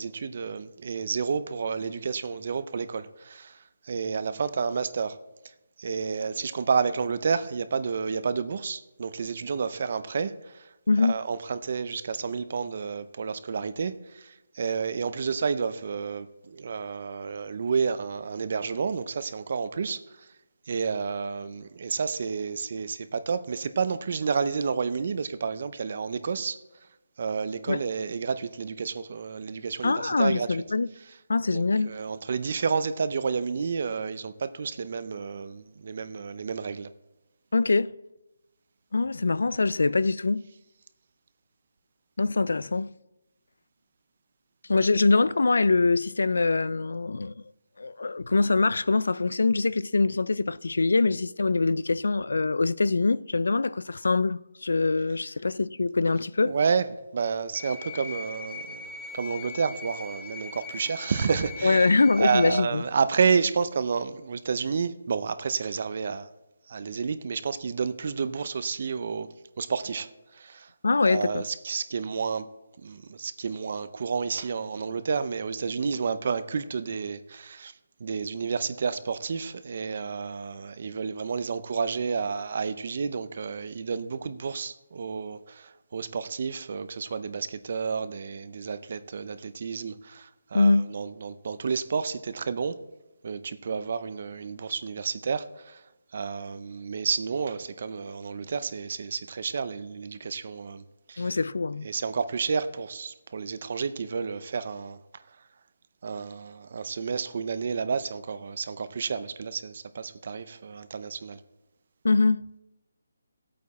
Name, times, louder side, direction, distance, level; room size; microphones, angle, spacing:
voice 1, 0.0-5.2 5.8-10.7 11.0-20.3 20.7-26.6 27.2-30.5 31.5-36.9 44.8-44.9 56.4-61.9 62.2-66.3 66.7-69.3 69.6-70.7 71.0-72.5 72.8-77.7 78.0-92.8 93.2-95.8 96.1-101.3 101.8-105.0 106.0-111.4, right 5 dB, 40° right, 0.6 m, -30 dB
voice 2, 10.9-11.2 27.7-27.8 29.8-30.9 31.3-31.9 37.5-37.9 38.9-40.5 42.2-42.9 44.7-47.4 47.8-56.6 61.6-62.8 70.8-71.5 90.5-90.9 101.2-101.9 112.0-112.4, left 3 dB, 80° left, 0.4 m, -24 dB
sound 1, 57.5-62.6, left 4 dB, 10° left, 0.5 m, -40 dB
16.5 x 8.5 x 4.2 m
hypercardioid pair, 175°, 0 cm